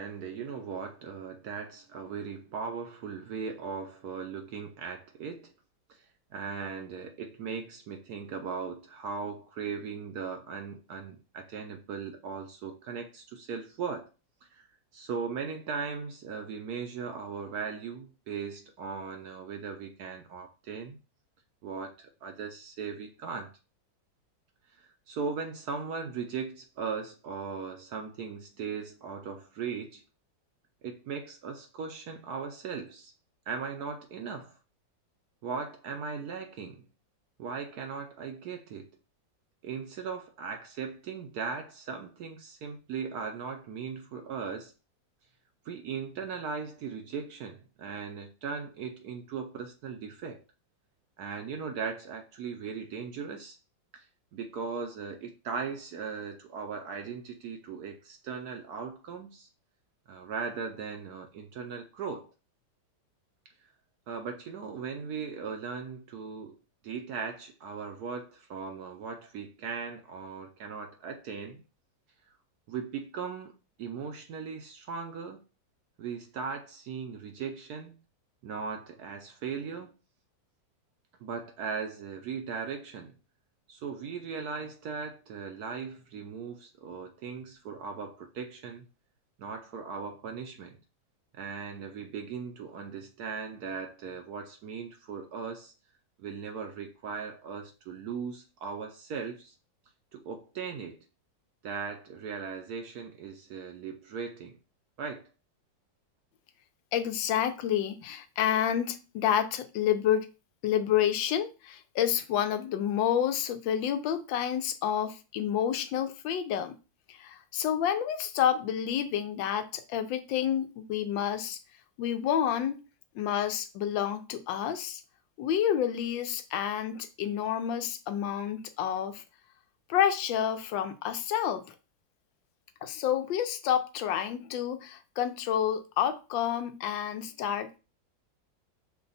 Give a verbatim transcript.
And uh, you know what? Uh, that's a very powerful way of uh, looking at it. And uh, it makes me think about how craving the un- unattainable also connects to self worth. So many times uh, we measure our value based on uh, whether we can obtain what others say we can't. So when someone rejects us or something stays out of reach, it makes us question ourselves. Am I not enough? What am I lacking? Why cannot I get it? Instead of accepting that some things simply are not meant for us, we internalize the rejection and turn it into a personal defect. And you know, that's actually very dangerous because uh, it ties uh, to our identity to external outcomes uh, rather than uh, internal growth. Uh, but you know, when we uh, learn to detach our worth from uh, what we can or cannot attain, we become emotionally stronger. We start seeing rejection not as failure but as a redirection. So we realize that uh, life removes uh, things for our protection, not for our punishment. And we begin to understand that uh, what's meant for us will never require us to lose ourselves to obtain it. That realization is uh, liberating, right? Exactly. And that liber- liberation is one of the most valuable kinds of emotional freedom. So when we stop believing that everything we must we want must belong to us, we release an enormous amount of pressure from ourselves. So we stop trying to control outcome and start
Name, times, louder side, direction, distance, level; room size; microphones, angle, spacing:
voice 1, 0.0-5.5 5.9-6.0 6.3-14.1 14.5-14.7 14.9-21.0 21.6-23.5 24.8-30.0 30.8-33.1 33.5-34.5 35.4-36.8 37.4-38.9 39.6-44.7 45.6-50.4 51.2-53.6 53.9-54.0 54.3-59.5 60.1-62.3 64.1-66.6 66.8-71.6 72.7-73.5 73.8-75.4 76.0-78.0 78.4-79.9 81.2-83.1 83.7-88.9 89.4-90.8 91.3-95.7 96.2-99.5 100.1-101.0 101.6-104.6 105.0-105.3, right 5 dB, 70° right, 1.0 m, -38 dB
voice 2, 106.9-110.3 110.6-116.7 117.1-121.6 122.0-122.8 123.1-125.0 125.4-129.2 129.9-131.7 132.8-137.8, left 9 dB, 85° left, 1.3 m, -29 dB
5.8 x 2.2 x 4.0 m
omnidirectional pair, 2.1 m